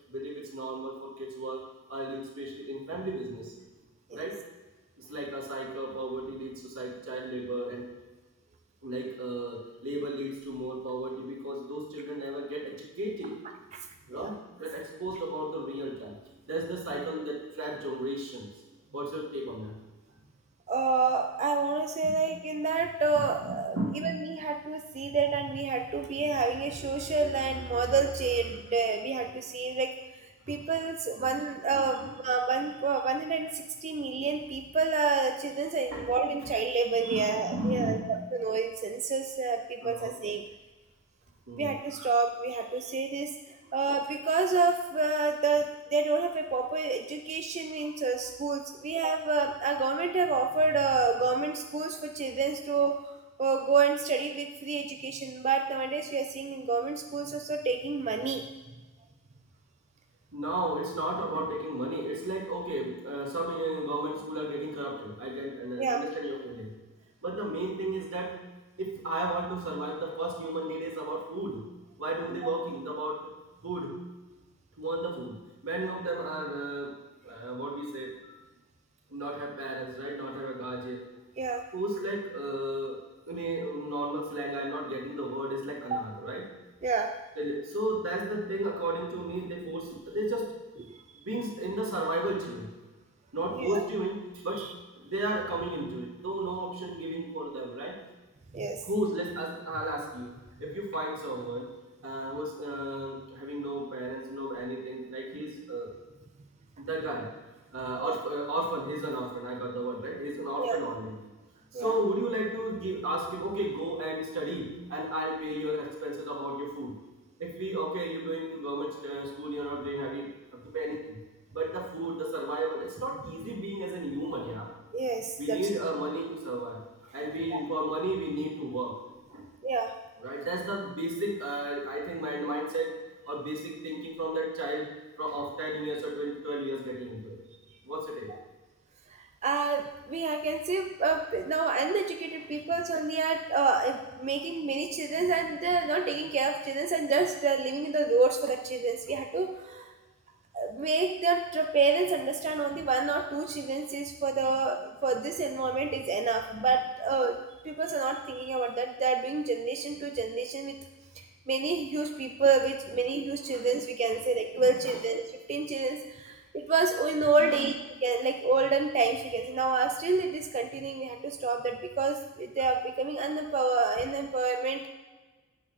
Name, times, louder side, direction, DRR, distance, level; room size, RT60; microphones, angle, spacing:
voice 1, 0.1-1.6 1.9-3.5 4.1-4.4 5.0-7.9 8.8-13.4 14.1-16.1 16.5-18.5 18.9-19.8 22.0-22.3 23.1-24.2 30.5-30.6 32.0-32.1 35.9-36.1 36.9-38.2 39.8-40.1 41.5-42.1 60.3-66.7 67.2-68.4 68.8-71.7 72.0-73.3 73.6-74.1 74.8-75.4 75.6-76.9 77.2-78.4 79.1-81.0 81.7-83.0 83.3-86.5 87.4-90.5 91.3-92.7 93.3-98.0 98.8-100.3 100.6-101.7 102.0-105.9 106.8-107.3 107.7-111.1 111.7-117.0 117.4-120.3 120.7-121.2 121.5-124.7 125.4-126.8 127.1-129.0 129.3-129.5 130.2-133.0 133.3-137.4 137.8-138.3 142.5-142.6 156.5-156.7 164.6-164.7 167.4-167.7, right 1 dB, 90° right, -1 dB, 1.9 m, -34 dB
voice 2, 20.7-29.9 30.5-40.4 41.6-43.3 43.7-53.0 53.4-58.4 65.8-66.0 72.4-72.5 81.4-81.6 85.9-86.0 86.8-87.1 90.9-91.0 93.5-93.8 94.6-94.7 98.5-98.8 108.0-108.2 110.6-110.8 111.7-112.0 124.9-125.6 127.5-127.6 129.6-129.9 139.1-149.9 150.5-157.4 157.6-160.7 161.5-165.2 165.5-167.7 168.0-174.8, right 4 dB, 35° right, 5 dB, 0.4 m, -28 dB
8.5 x 4.1 x 6.0 m, 1.2 s
head